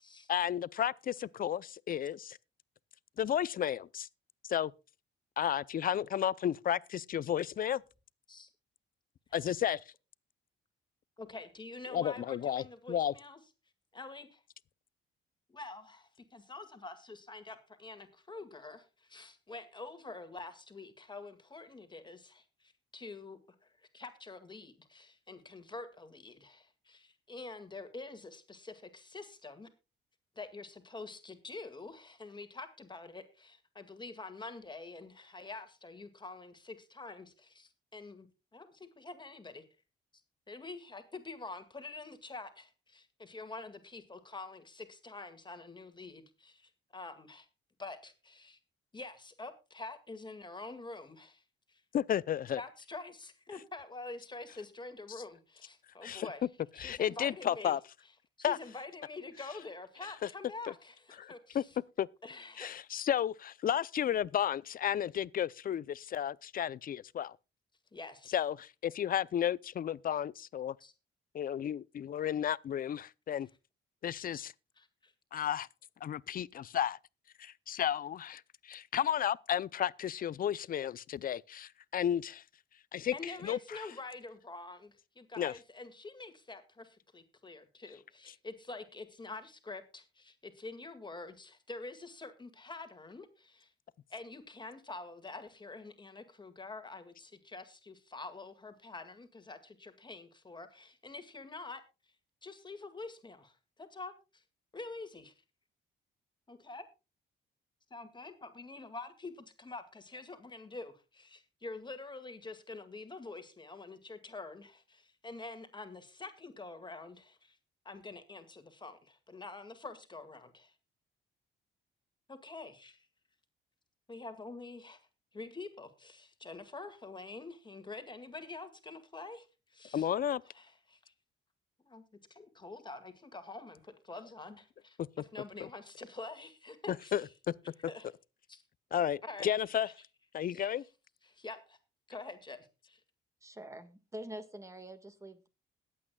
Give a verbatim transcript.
And the practice, of course, is the voicemails. So uh, if you haven't come up and practiced your voicemail, as I said, Okay, do you know I why don't know we're why. doing the Why? voicemails, Ellie? Well, because those of us who signed up for Anna Kruger went over last week how important it is to capture a lead and convert a lead. And there is a specific system that you're supposed to do. And we talked about it, I believe, on Monday. And I asked, are you calling six times? And I don't think we had anybody. Did we? I could be wrong. Put it in the chat if you're one of the people calling six times on a new lead. Um, but yes, oh, Pat is in her own room. Pat Strice, Pat Wiley Strice has joined a room. Oh boy, she's It did inviting pop me. up. She's inviting me to go there. Pat, come back. So last year in advance, Anna did go through this uh, strategy as well. Yes. So if you have notes from advance, or you know you you were in that room, then this is uh, a repeat of that. So come on up and practice your voicemails today. And I And think there you'll is no right or wrong, you no. guys. And she makes that perfectly clear too. It's like it's not a script, it's in your words. There is a certain pattern, and you can follow that. If you're in Anna Kruger, I would suggest you follow her pattern because that's what you're paying for. And if you're not, just leave a voicemail. That's all. Real easy. Okay? Sound good? But we need a lot of people to come up because here's what we're going to do. You're literally just going to leave a voicemail when it's your turn. And then on the second go around, I'm going to answer the phone, but not on the first go around. Okay. We have only three people. Jennifer, Elaine, Ingrid. Anybody else going to play? Come on up. Oh, it's kind of cold out. I can go home and put gloves on if nobody wants to play. All right. All right. Jennifer, are you going? Yep. Go ahead, Jen. Sure. There's no scenario. Just leave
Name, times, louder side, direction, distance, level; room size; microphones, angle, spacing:
voice 1, 0.3-2.4 3.2-4.1 4.4-4.7 5.4-7.8 9.3-9.8 11.9-13.1 51.9-52.6 56.0-56.3 56.8-57.8 58.4-58.6 61.2-61.6 62.0-62.1 62.6-67.4 68.3-70.8 71.3-73.5 74.0-74.5 75.3-75.7 76.0-77.0 77.4-82.4 82.9-83.8 85.4-85.5 129.9-130.4 135.0-135.1 136.9-137.3 138.9-139.9 140.3-140.8, left 10 dB, 45° left, 0.5 m, -33 dB
voice 2, 11.2-13.4 13.9-14.4 15.5-29.7 30.4-38.3 38.5-39.6 40.5-47.5 47.8-48.6 48.9-51.4 51.7-51.8 52.6-56.4 56.7-57.8 58.4-61.8 62.2-63.1 67.9-68.4 70.8-70.9 74.8-75.1 83.1-93.7 94.1-101.8 102.4-104.4 104.7-105.3 106.5-106.9 107.9-117.6 117.9-120.7 122.3-123.1 124.1-130.1 130.5-131.1 131.9-132.0 132.3-137.3 137.6-138.1 138.5-138.6 139.2-139.5 140.4-140.6 141.2-141.8 142.1-143.0, left 3 dB, 25° left, 1.9 m, -47 dB
voice 3, 143.4-145.5, right 1 dB, 15° right, 1.6 m, -46 dB
21.0 x 8.6 x 2.3 m
cardioid pair, 90°, 20 cm